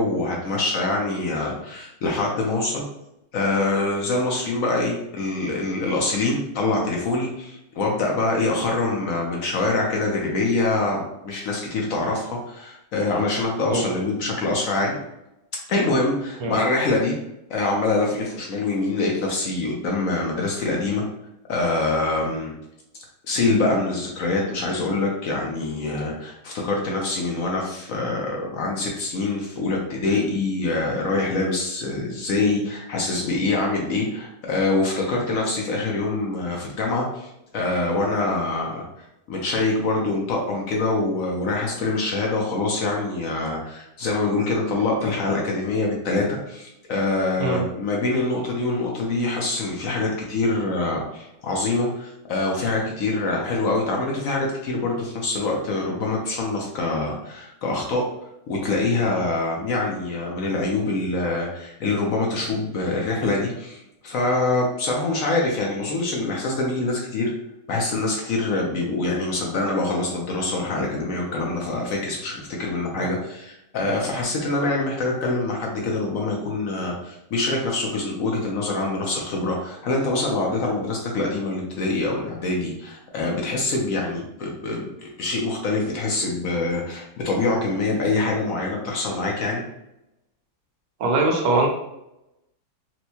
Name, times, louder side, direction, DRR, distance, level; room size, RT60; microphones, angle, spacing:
voice 1, 0.0-2.8 3.3-15.0 15.7-17.1 17.5-21.0 21.5-22.6 23.3-37.3 37.5-38.8 39.3-58.1 58.5-67.3 67.7-89.6, left 2 dB, 65° left, -1 dB, 1.0 m, -25 dB
voice 2, 91.0-91.7, right 2 dB, 75° right, 0 dB, 1.2 m, -22 dB
4.4 x 2.2 x 2.8 m, 0.85 s
omnidirectional pair, 1.7 m